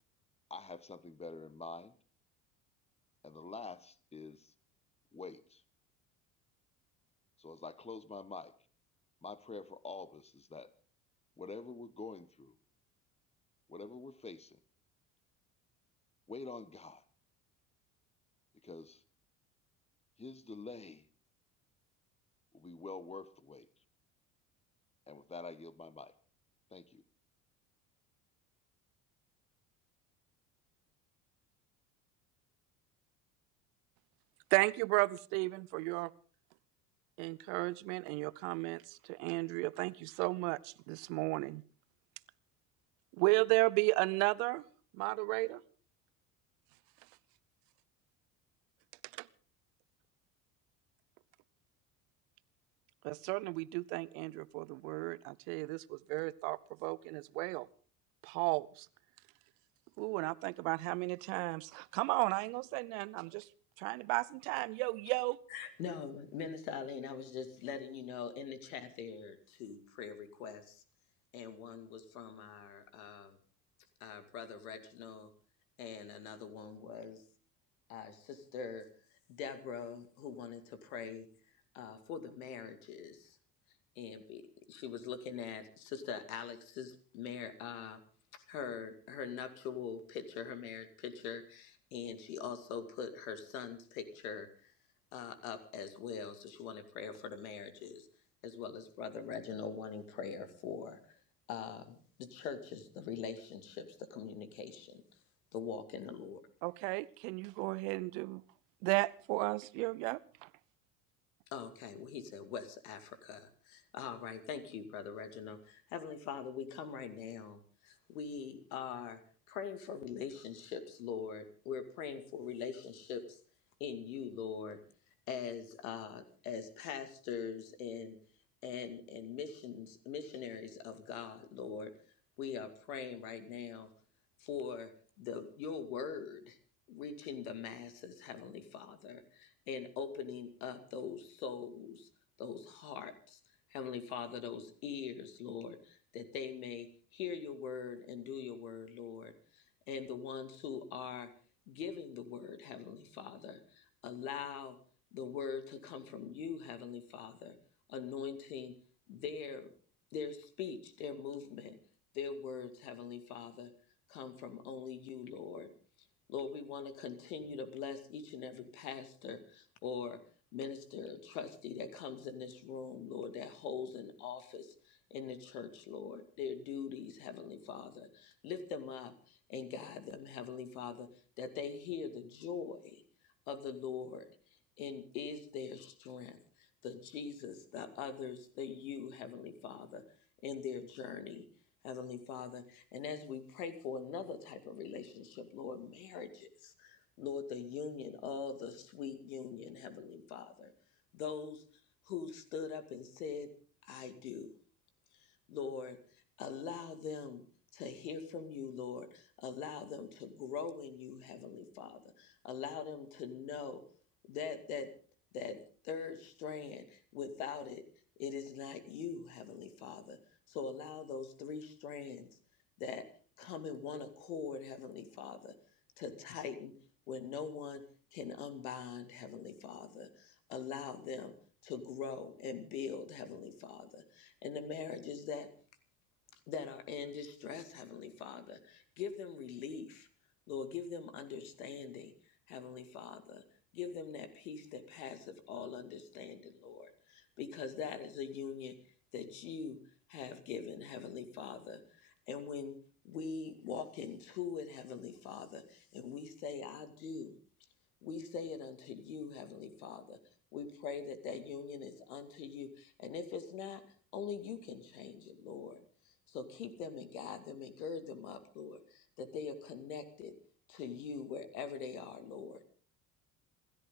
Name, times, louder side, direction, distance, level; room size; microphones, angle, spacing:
voice 1, 0.5-1.9 3.2-4.5 5.1-5.6 7.4-8.6 9.2-10.7 11.4-12.6 13.7-14.6 16.3-17.0 18.6-19.0 20.2-21.1 22.5-23.7 25.1-26.1 26.7-27.0, left 4 dB, 15° left, 1.3 m, -47 dB
voice 2, 34.5-36.1 37.2-41.6 43.2-44.6 44.9-45.6 49.2-49.3 53.0-57.7 58.2-58.9 60.0-63.5 63.8-65.4 106.6-108.4 108.8-110.5, right 25 dB, 65° right, 0.8 m, -34 dB
voice 3, 65.5-70.8 71.3-73.4 74.0-75.3 75.8-77.2 77.9-78.9 79.3-81.3 81.7-83.4 84.0-88.0 88.3-94.7 95.1-98.1 98.4-101.2 101.5-105.0 105.5-106.4 111.5-119.2 119.5-123.4 123.8-124.8 125.3-128.2 128.6-131.9 132.4-133.9 134.4-134.9 135.2-136.6 136.9-142.1 142.4-143.4 143.7-151.3 151.7-154.8 155.1-157.6 157.9-158.7 159.1-159.7 160.1-161.8 162.1-163.7 164.1-165.7 166.3-170.2 170.5-181.1 181.4-183.0 183.5-184.2 184.8-190.0 190.4-191.4 191.8-200.7 201.1-201.6 202.1-203.5 203.8-204.5 205.5-207.4 207.7-213.8 214.3-214.9 215.3-217.8 218.2-220.2 220.5-222.3 222.8-223.0 223.4-225.5 226.0-226.7 227.1-227.8 228.1-231.3 231.6-235.5 236.5-240.1 240.5-242.1 242.5-243.4 243.7-248.8 249.1-249.8 250.1-252.8 253.0-257.4 258.0-260.2 260.5-263.8 264.1-265.8 266.1-270.4 270.7-272.6, left 6 dB, 75° left, 2.4 m, -43 dB
27.5 x 13.5 x 3.8 m
hypercardioid pair, 70°, 43 cm